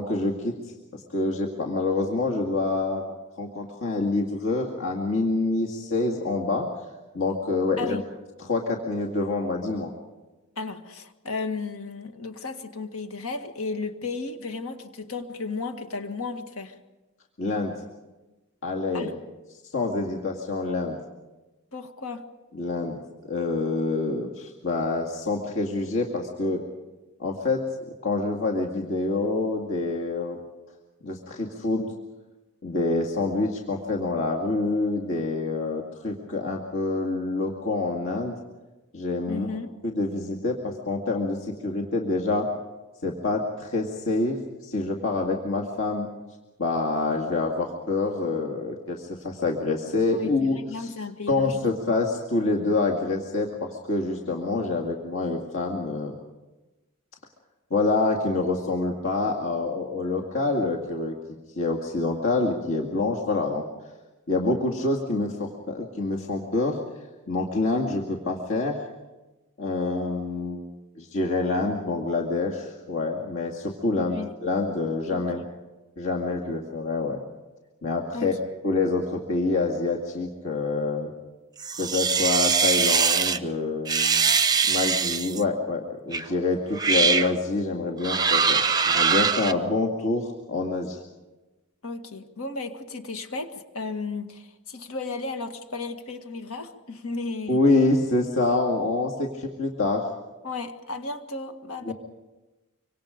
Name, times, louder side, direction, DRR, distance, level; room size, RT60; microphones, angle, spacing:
voice 1, 0.0-3.1 3.4-6.7 7.1-8.0 8.4-9.9 17.4-17.7 18.6-19.1 19.7-21.0 22.5-23.0 23.3-26.6 27.2-27.6 28.0-30.4 31.0-31.9 32.6-38.4 38.9-39.5 39.8-42.5 43.0-46.1 46.6-50.9 51.3-56.2 57.7-61.2 61.5-63.7 64.3-66.8 67.3-68.8 69.6-75.4 76.0-77.2 77.8-78.4 78.6-81.1 81.8-84.2 84.7-91.0 97.5-100.1 101.8-101.9, left 3 dB, 60° left, -1 dB, 2.2 m, -26 dB
voice 2, 10.6-16.8 18.9-19.1 21.7-22.3 39.3-39.7 50.1-51.7 74.0-74.3 75.1-75.2 78.1-78.3 91.8-97.6 100.4-101.9, left 3 dB, 75° left, 7 dB, 1.8 m, -34 dB
sound 1, 81.6-83.4 83.9-85.4 86.1-86.3 86.7-87.3 88.0-89.5, right 6 dB, 20° right, 0.6 m, -22 dB
25.5 x 25.0 x 5.2 m, 1.1 s
head